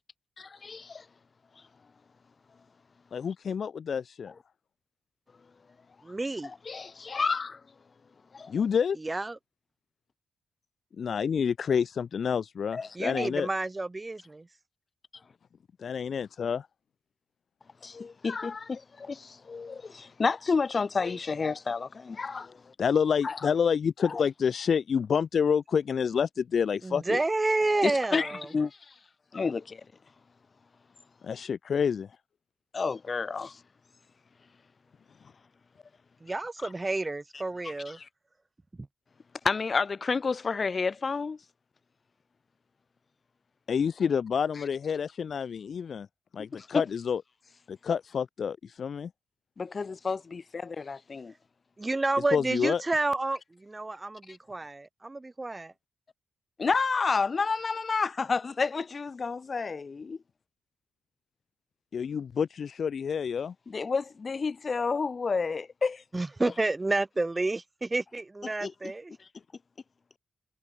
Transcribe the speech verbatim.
Like, who came up with that shit? Me. You did? Yep. Nah, you need to create something else, bro. You that need ain't to it. mind your business. That ain't it, huh? Not too much on Taisha hairstyle, okay? That look like that look like you took like the shit, you bumped it real quick and just left it there. Like fuck Damn. it. Damn. Let me look at it. That shit crazy. Oh girl. Y'all some haters for real. I mean, are the crinkles for her headphones? And you see the bottom of their head, that shit not even even. Like the cut is the cut fucked up. You feel me? Because it's supposed to be feathered, I think. You know it's what? Did you what? tell? Oh, you know what? I'm gonna be quiet. I'm gonna be quiet. No, no, no, no, no, no. Say what you was gonna say. Yo, you butchered shorty hair, yo. Did was did he tell who what? Nothing, Lee. Nothing.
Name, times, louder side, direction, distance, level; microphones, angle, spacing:
voice 1, 0.4-1.0 6.4-7.6 8.3-8.5 12.7-13.3 17.8-22.7 23.2-23.4 24.0-24.2 27.8-28.9 29.3-29.8 32.7-33.6 36.6-36.7 37.6-38.1 39.4-41.4 46.5-46.8 49.6-51.3 54.3-54.4 56.6-60.2 63.7-66.0 66.4-66.5 68.6-68.9 69.2-69.3, left 4 dB, 45° left, 2.2 m, -30 dB
voice 2, 3.1-4.3 8.5-9.0 11.0-13.5 15.8-16.7 22.8-27.2 31.2-32.1 43.7-46.1 46.3-47.2 47.7-49.1 52.3-52.8 61.9-63.5, left 7 dB, 60° left, 0.6 m, -28 dB
voice 3, 6.0-6.5 9.0-9.4 13.0-14.4 26.8-28.5 36.2-38.0 51.8-55.7 66.1-69.1, right 2 dB, 25° right, 0.7 m, -30 dB
supercardioid pair, 50°, 0 cm